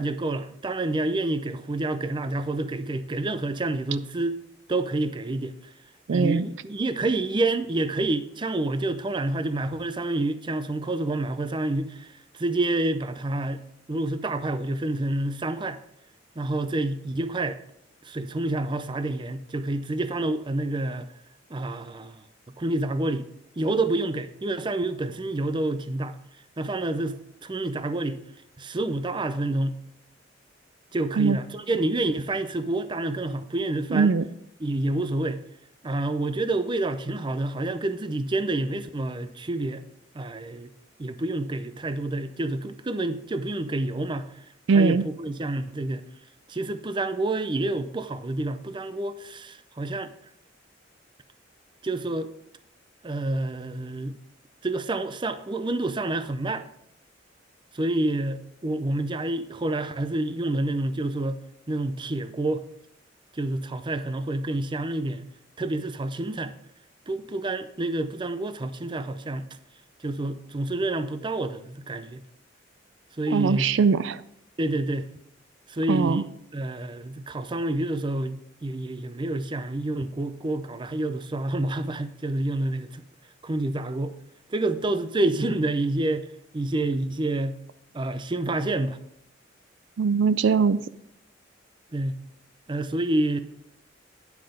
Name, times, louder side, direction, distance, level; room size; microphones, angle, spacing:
voice 1, 0.0-4.4 4.7-5.5 6.1-15.8 16.4-17.6 18.0-21.1 21.5-22.2 22.6-23.3 23.6-26.2 26.6-28.2 28.6-29.8 30.9-34.1 34.6-35.4 35.8-39.8 40.1-40.7 41.0-44.3 44.7-46.1 46.5-50.1 51.8-52.3 53.0-54.2 54.6-56.7 57.7-61.4 61.7-62.6 63.3-65.3 65.6-66.5 67.1-69.5 70.0-72.2 73.2-73.7 74.6-75.1 75.7-76.3 76.5-83.0 83.4-84.2 84.5-86.3 86.5-87.6 87.9-89.0 91.9-92.2 92.7-93.4, right 2 dB, 25° right, 0.5 m, -28 dB
voice 2, 6.1-6.4 31.2-31.4 33.9-34.3 44.7-45.0 73.3-74.2 75.9-76.2 90.0-90.8, right 5 dB, 80° right, 0.4 m, -21 dB
9.9 x 5.8 x 5.1 m
head